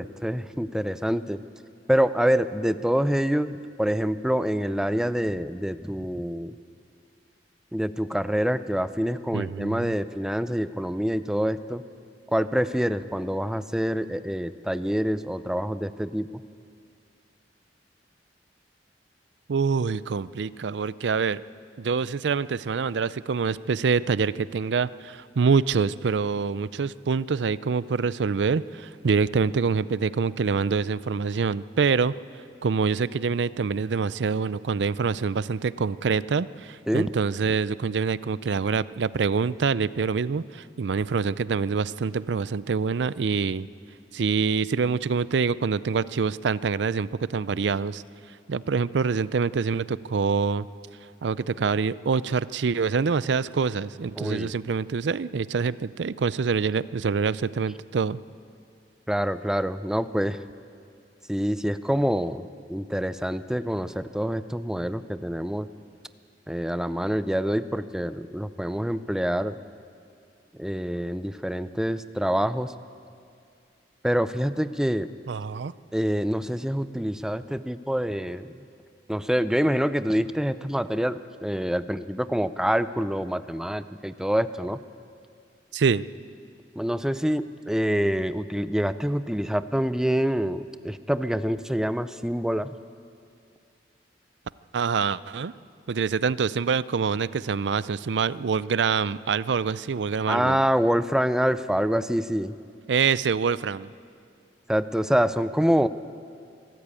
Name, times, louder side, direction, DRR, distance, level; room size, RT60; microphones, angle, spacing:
voice 1, 0.0-1.4 1.9-6.6 7.7-11.8 12.3-16.3 36.9-37.1 54.2-54.5 59.1-60.4 61.3-65.7 66.5-69.5 70.5-72.7 74.0-75.1 75.9-78.5 79.1-84.8 86.8-92.8 100.3-102.5 104.7-105.9, equal, 5° right, 13 dB, 0.5 m, -26 dB
voice 2, 9.3-10.0 19.5-21.4 21.8-32.1 32.6-43.7 44.1-48.0 48.5-50.7 51.2-58.2 75.3-75.7 85.7-86.1 94.7-95.5 95.9-100.6 102.9-103.9, right 5 dB, 75° right, 18 dB, 0.5 m, -25 dB
24.0 x 14.0 x 8.4 m, 2.4 s
head